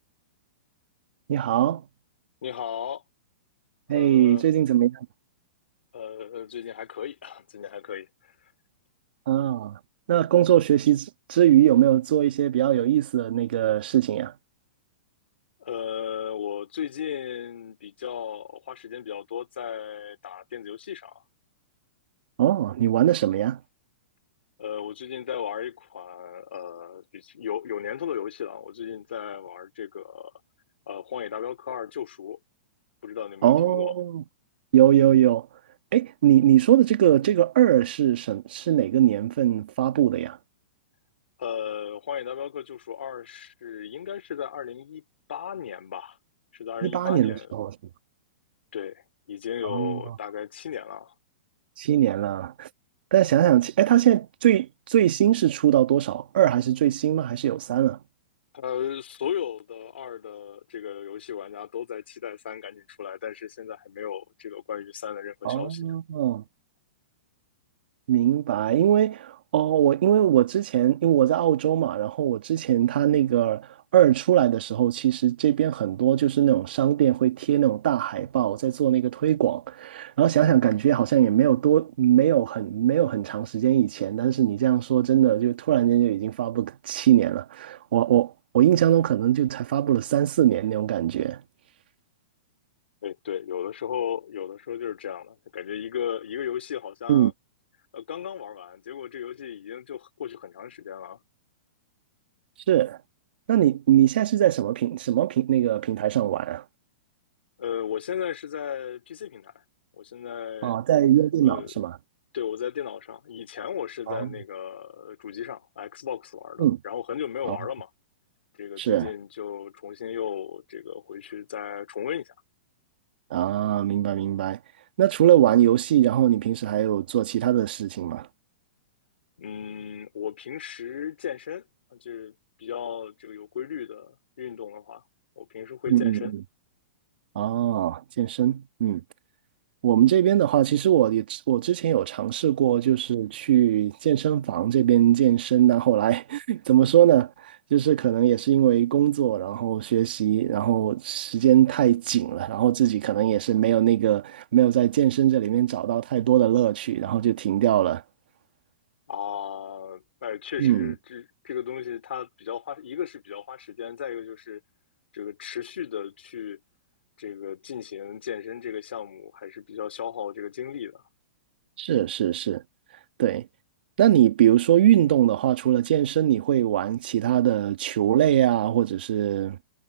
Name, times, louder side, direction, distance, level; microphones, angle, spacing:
voice 1, 1.3-1.8 3.9-5.1 9.3-9.8 10.1-14.3 22.4-23.6 33.4-34.2 34.7-35.5 35.9-40.4 46.8-47.7 49.7-50.0 51.8-52.7 53.1-58.0 65.4-66.4 68.1-91.4 97.1-97.3 102.7-103.0 103.5-106.6 110.6-112.0 114.1-114.3 116.6-116.8 117.5-117.6 118.8-119.1 123.3-124.6 125.0-128.3 135.9-136.4 137.4-139.0 139.8-158.0 160.6-160.9 171.8-172.6 173.2-173.5 174.0-179.6, right 12 dB, 65° right, 1.8 m, -21 dB
voice 2, 2.4-3.0 3.9-4.4 5.9-8.1 15.6-21.2 24.6-30.3 30.9-32.4 33.0-33.9 41.4-45.0 45.3-46.2 46.5-47.5 48.7-49.0 49.3-51.1 58.5-65.8 93.0-97.3 97.9-101.2 107.6-109.5 109.9-110.8 111.4-111.7 112.3-117.9 118.6-122.3 129.4-131.6 131.9-132.3 132.6-135.0 135.4-136.3 159.1-164.6 165.1-166.6 167.2-171.0, left 9 dB, 85° left, 3.0 m, -35 dB
hypercardioid pair, 160°, 6 cm